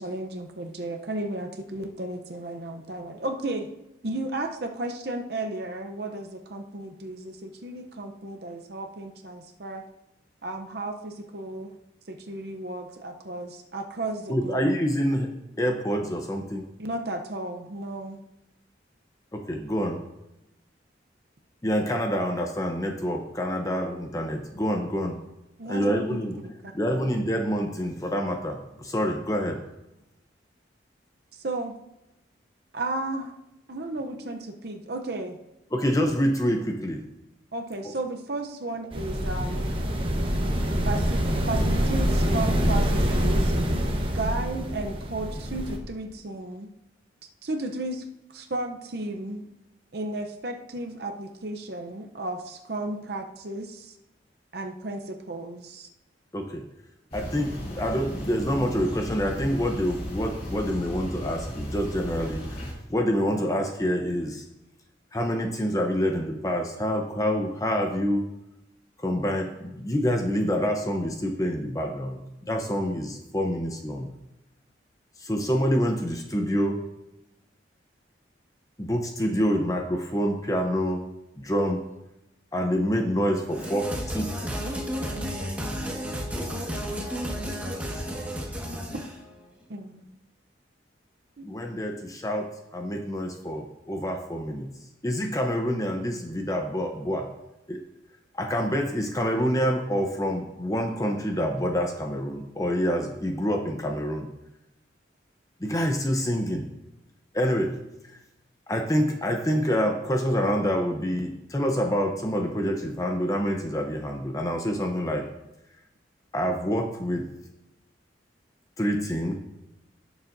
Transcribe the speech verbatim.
challenging for Jay. I can't even articulate anything right now. That one. Okay, you asked the question earlier, what does the company do? It's a security company that is helping transfer um, how physical security works across across the globe. Are you using AirPods or something? Not at all, no. Okay, go on. You're in Canada, I understand. Network, Canada, internet. Go on, go on. No. And you're even in, you're even in Dead Mountain for that matter. Sorry, go ahead. So, uh, I don't know which one to pick. Okay. Okay, just read through it quickly. Okay, so the first one is um, facilitate strong practices, guide and coach two to three team, two to three Scrum team in effective application of Scrum practice and principles. Okay, I think I don't. There's not much of a question there. I think what they what what they may want to ask is just generally, what they may want to ask here is, how many teams have you led in the past? How how how have you combined? You guys believe that that song is still playing in the background? That song is four minutes long. So somebody went to the studio, booked studio with microphone, piano, drum, and they made noise for four minutes. Went there to shout and make noise for over four minutes. Is it Cameroonian, this Vida Boa? I can bet it's Cameroonian or from one country that borders Cameroon, or he has he grew up in Cameroon. The guy is still singing. Anyway, I think I think uh, questions around that would be, tell us about some of the projects you've handled, how many things have you handled? And I'll say something like, I've worked with three teams,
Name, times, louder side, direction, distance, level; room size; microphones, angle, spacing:
voice 1, 0.0-3.7 4.0-9.8 10.4-11.8 12.1-14.7 16.8-18.2 25.6-26.3 26.6-27.0 31.3-31.7 32.7-33.3 33.7-35.4 37.5-39.7 40.8-43.5 44.1-46.7 47.4-48.0 48.3-49.5 49.9-53.9 54.5-55.9 89.7-90.1 91.4-91.5, right 2 dB, 55° right, 0.7 m, -34 dB
voice 2, 14.3-15.3 15.6-16.7 19.3-20.0 21.6-25.2 25.7-29.6 35.7-37.0 56.3-56.6 57.1-62.6 62.9-64.5 65.1-68.3 69.0-74.1 75.2-76.8 78.8-81.0 81.4-81.8 82.5-83.9 84.1-84.3 91.4-94.7 95.0-97.3 97.7-97.8 98.3-104.3 105.6-106.7 107.3-107.7 108.0-108.2 108.7-115.3 116.3-117.3 118.8-119.3, equal, 20° left, 0.7 m, -27 dB
sound 1, 38.9-45.8, equal, 30° right, 1.1 m, -25 dB
sound 2, 57.1-62.7, equal, 50° left, 3.0 m, -35 dB
voice 3, 83.5-89.6, equal, 10° right, 1.5 m, -32 dB
16.5 x 7.1 x 2.6 m
head